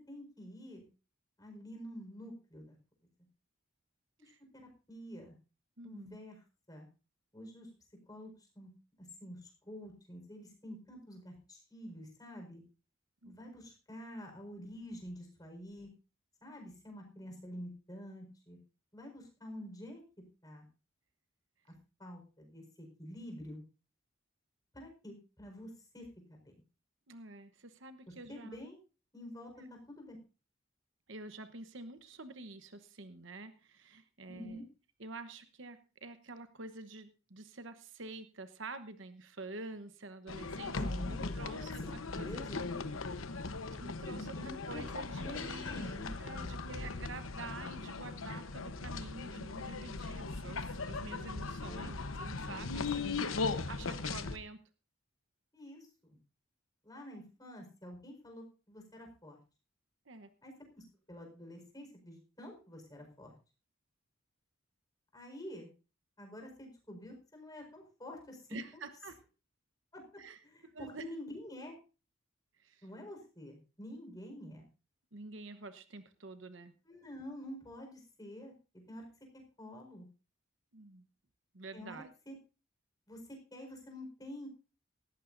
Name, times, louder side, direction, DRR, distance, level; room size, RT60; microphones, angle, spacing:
voice 1, 0.1-0.9 1.4-2.8 4.5-5.4 5.8-6.4 6.7-6.9 7.3-7.7 8.1-8.7 9.0-12.6 13.2-15.9 16.4-18.6 18.9-20.0 20.4-20.7 22.0-23.6 24.7-26.5 28.3-28.8 29.1-30.2 34.3-34.6 40.7-42.7 44.1-44.8 45.2-46.5 51.7-51.9 52.7-53.0 53.4-53.5 53.8-54.1 55.5-56.2 56.8-59.4 60.4-63.3 65.1-65.7 66.2-68.8 69.9-70.0 70.4-71.7 72.8-74.7 76.8-79.1 79.6-80.1 81.7-82.4 83.1-84.5, equal, 20° left, 2 dB, 4.8 m, -48 dB
voice 2, 5.8-6.2 13.2-13.4 27.1-28.6 29.6-29.8 31.1-34.6 35.0-40.7 41.0-41.8 42.1-42.7 43.2-43.3 43.8-44.4 44.7-53.0 53.7-54.6 60.1-60.3 68.5-69.2 70.2-71.0 72.6-72.8 75.1-76.8 80.7-81.0 81.5-82.1, right 3 dB, 65° right, 11 dB, 1.1 m, -48 dB
sound 1, 40.3-54.4, left 3 dB, 85° left, 1.0 m, -39 dB
18.0 x 15.0 x 2.6 m, 0.33 s
head